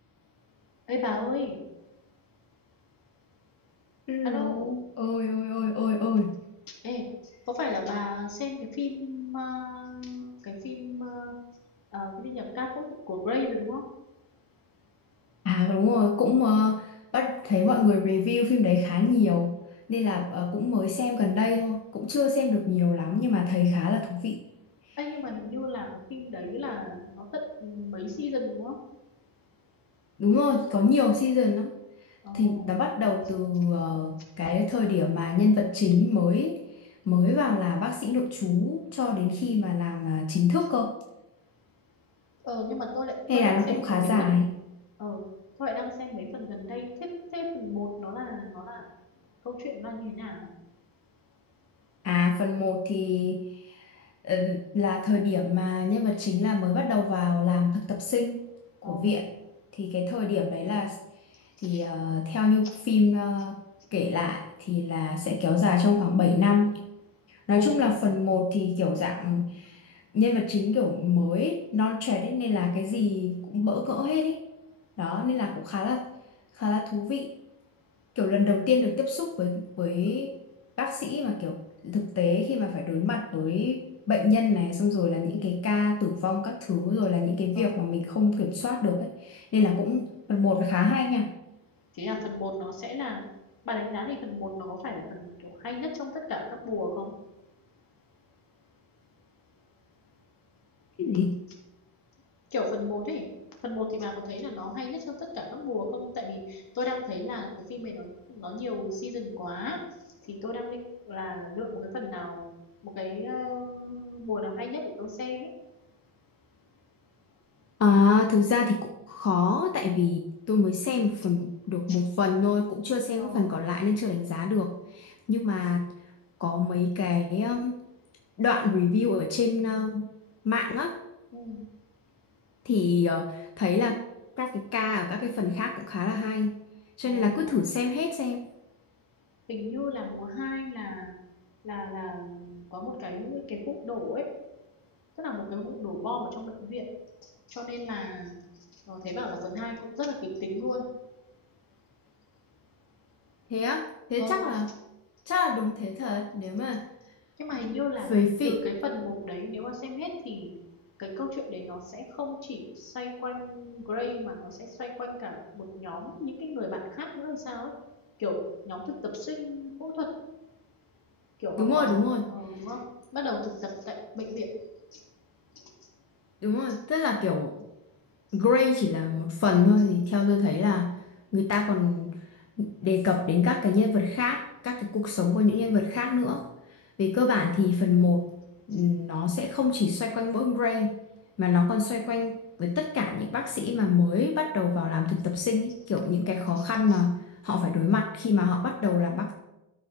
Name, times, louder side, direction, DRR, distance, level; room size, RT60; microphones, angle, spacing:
voice 1, 0.9-1.6 4.2-4.7 6.8-7.1 7.5-11.3 11.9-13.8 25.0-27.2 27.6-28.8 32.2-32.7 42.4-44.5 45.0-45.2 45.6-46.9 47.3-48.8 49.4-50.5 58.8-59.2 61.6-61.8 67.6-67.8 87.5-87.9 92.0-93.2 93.7-97.1 102.5-103.2 103.6-109.8 110.3-110.8 111.1-112.4 112.8-115.5 121.9-122.0 123.2-123.5 131.3-131.6 137.0-137.5 139.5-141.1 141.6-144.2 145.2-146.8 147.5-148.3 148.9-150.8 154.2-154.6 157.4-158.1 158.4-160.5 161.0-167.7 168.2-168.4 168.7-170.1 171.4-172.8 173.1-174.5 174.9-175.0 196.9-197.0, left 3 dB, 55° left, 1 dB, 2.1 m, -34 dB
voice 2, 4.1-6.4 15.4-19.5 19.9-24.4 24.9-25.0 30.2-31.8 32.3-40.9 43.3-44.5 52.0-58.4 58.9-59.3 59.7-61.0 61.6-63.6 63.9-66.8 67.3-74.4 75.0-76.1 76.5-77.3 78.2-80.3 80.8-81.6 81.8-91.3 101.0-101.4 117.8-125.9 126.4-127.8 128.4-130.1 130.4-130.9 132.7-134.0 134.4-136.6 137.0-138.4 153.5-154.7 155.3-156.8 158.1-158.6 171.6-172.3 176.4-177.5 178.3-180.9 181.3-182.2 182.6-186.5 186.7-188.3 188.7-190.9 191.4-199.3, left 5 dB, 35° left, 4 dB, 0.6 m, -25 dB
12.5 x 5.0 x 3.9 m, 0.93 s
wide cardioid pair, 175°, 42 cm